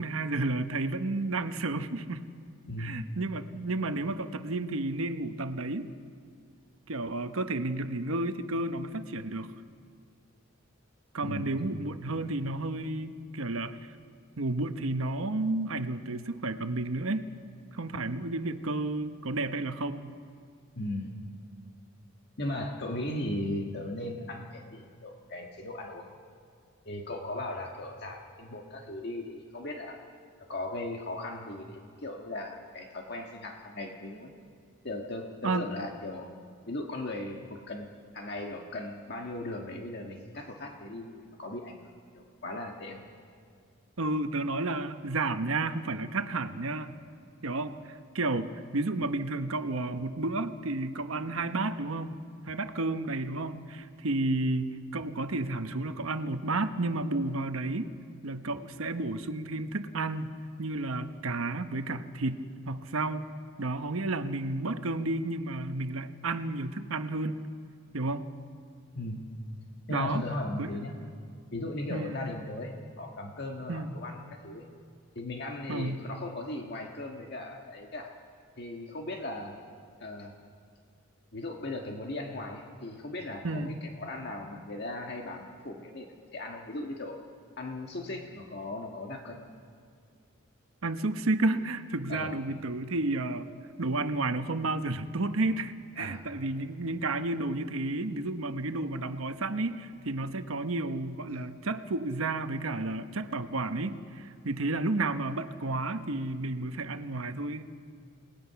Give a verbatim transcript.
mười hai giờ thấy vẫn đang sớm. Ừ. nhưng mà nhưng mà nếu mà cậu tập gym thì nên ngủ tầm đấy, kiểu uh, cơ thể mình được nghỉ ngơi thì cơ nó mới phát triển được. Còn mà nếu ngủ muộn hơn thì nó hơi kiểu là ngủ muộn thì nó ảnh hưởng tới sức khỏe của mình nữa ấy. Không phải mỗi cái việc cơ có đẹp hay là không. Ừ. Nhưng mà cậu nghĩ thì tớ nên ăn cái gì, cái chế độ ăn uống thì cậu có bảo là kiểu giảm tinh bột các thứ đi, thì không biết là có gây khó khăn gì đến kiểu như là cái thói quen sinh hoạt hàng ngày của mình. Kiểu tớ tớ tưởng là kiểu ví dụ con người một cần hàng ngày kiểu cần bao nhiêu đường đấy, bây giờ mình cắt một phát thế đi có bị ảnh hưởng kiểu quá là tệ không? Ừ, tớ nói là giảm nha, không phải là cắt hẳn nha, hiểu không? Kiểu ví dụ mà bình thường cậu uh, một bữa thì cậu ăn hai bát đúng không? Hai bát cơm đầy đúng không? Thì cậu có thể giảm xuống là cậu ăn một bát, nhưng mà bù vào đấy là cậu sẽ bổ sung thêm thức ăn như là cá với cả thịt hoặc rau. Đó có nghĩa là mình bớt cơm đi nhưng mà mình lại ăn nhiều thức ăn hơn, hiểu không? Ừ. Đó. Với... ví dụ như kiểu ừ. gia đình tớ ấy, họ cắm cơm thôi, ừ. đồ ăn các thứ ấy. Thì mình ăn thì ừ. nó không có gì ngoài cơm với cả đấy cả. Thì không biết là uh, ví dụ bây giờ tớ muốn đi ăn ngoài ấy, thì không biết là ừ. có cái món ăn nào người ta hay bán phổ biến để, để ăn, ví dụ như kiểu ăn xúc xích nó có nó có giảm cân. Ăn xúc xích á, thực ra đối với tớ thì uh, đồ ăn ngoài nó không bao giờ là tốt hết. Tại vì những những cái như đồ như thế, ví dụ mà mấy cái đồ mà đóng gói sẵn ấy thì nó sẽ có nhiều gọi là chất phụ gia với cả là chất bảo quản ấy. Vì thế là lúc nào mà bận quá thì mình mới phải ăn ngoài thôi.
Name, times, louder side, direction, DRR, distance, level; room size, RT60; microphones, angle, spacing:
voice 1, 0.0-2.3 2.8-5.9 6.9-9.5 11.1-13.8 14.4-17.3 17.7-20.1 35.4-35.7 44.0-46.9 47.4-52.2 52.5-57.9 58.2-60.3 60.6-63.3 63.6-67.4 67.9-68.2 69.9-70.2 70.6-70.7 71.9-72.2 73.7-74.0 75.7-76.0 83.4-83.8 90.8-93.5 93.8-107.6, right 2 dB, 75° right, 9 dB, 1.0 m, -31 dB
voice 2, 2.7-3.1 11.2-11.5 20.7-21.1 22.4-26.1 26.8-30.0 30.5-34.3 34.8-36.4 36.7-37.9 38.1-43.0 68.9-69.2 69.9-70.9 71.5-74.7 75.1-78.1 78.6-79.6 80.0-80.3 81.3-87.2 87.6-89.4 92.1-92.3 96.0-96.2, left 1 dB, 50° left, 1 dB, 1.5 m, -37 dB
29.0 x 19.5 x 5.8 m, 2.1 s
head